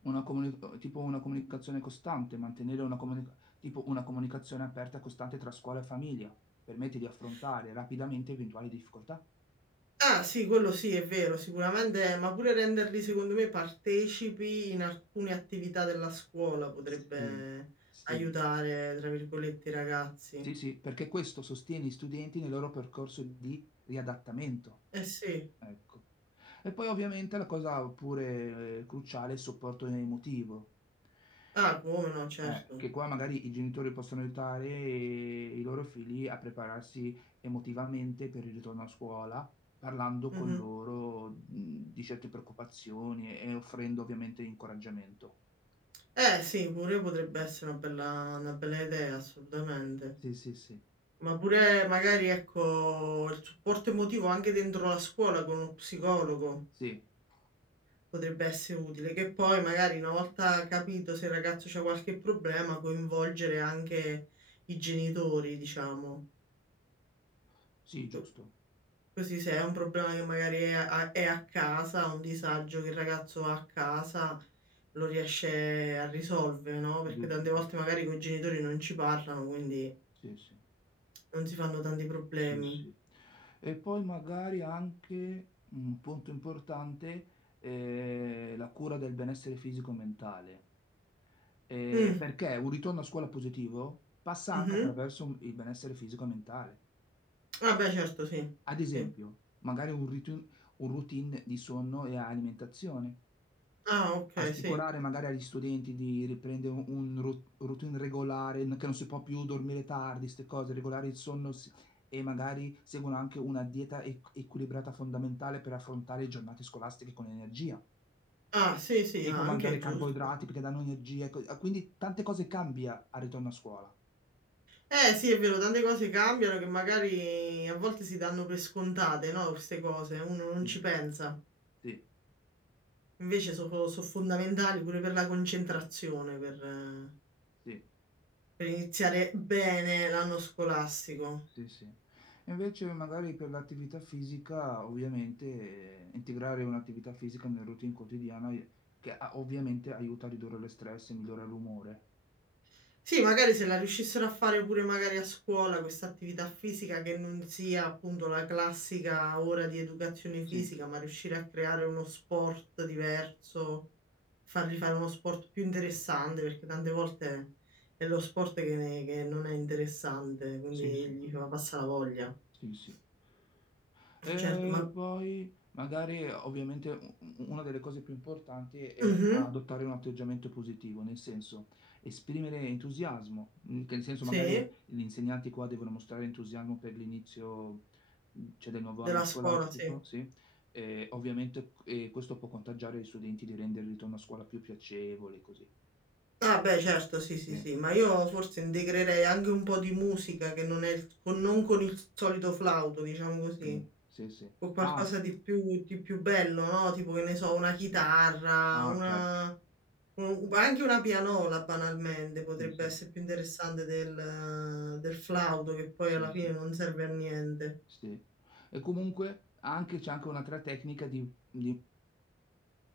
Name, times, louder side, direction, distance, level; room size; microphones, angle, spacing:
voice 1, 0.0-6.3 6.7-9.2 16.9-17.4 17.9-18.3 20.4-24.8 25.6-26.0 26.4-30.6 31.2-31.6 32.4-39.5 39.8-45.3 50.2-50.8 56.8-57.0 67.9-68.5 77.1-77.3 80.2-80.6 82.4-85.5 85.7-87.2 87.6-90.6 91.7-94.0 94.3-96.7 98.7-99.3 99.6-103.1 104.4-117.8 119.2-123.9 130.6-130.8 131.8-132.0 137.7-137.8 141.6-148.6 149.0-152.0 160.5-160.7 170.7-171.1 172.6-173.0 174.0-184.6 184.9-187.8 188.3-189.6 189.9-195.6 197.5-197.6 203.6-203.9 204.1-204.5 204.8-205.1 208.7-209.2 212.6-212.9 216.1-216.3 218.0-218.2 218.5-221.7, left 2 dB, 25° left, 0.4 m, -39 dB
voice 2, 10.0-17.6 18.1-20.5 24.9-25.4 31.5-32.8 40.3-40.6 46.2-50.1 51.2-56.6 58.1-64.2 64.7-66.2 69.2-74.4 74.9-79.9 81.3-82.8 91.9-92.2 94.5-94.9 97.6-98.5 98.9-99.0 103.8-104.8 118.5-120.0 124.9-131.3 133.2-137.1 138.6-141.4 153.1-163.8 164.5-167.4 168.0-172.3 174.2-174.8 179.0-179.5 184.3-184.6 189.0-189.9 196.4-203.8 204.8-209.5 210.2-217.7, right 2 dB, 50° right, 1.4 m, -32 dB
5.1 x 3.1 x 2.7 m
head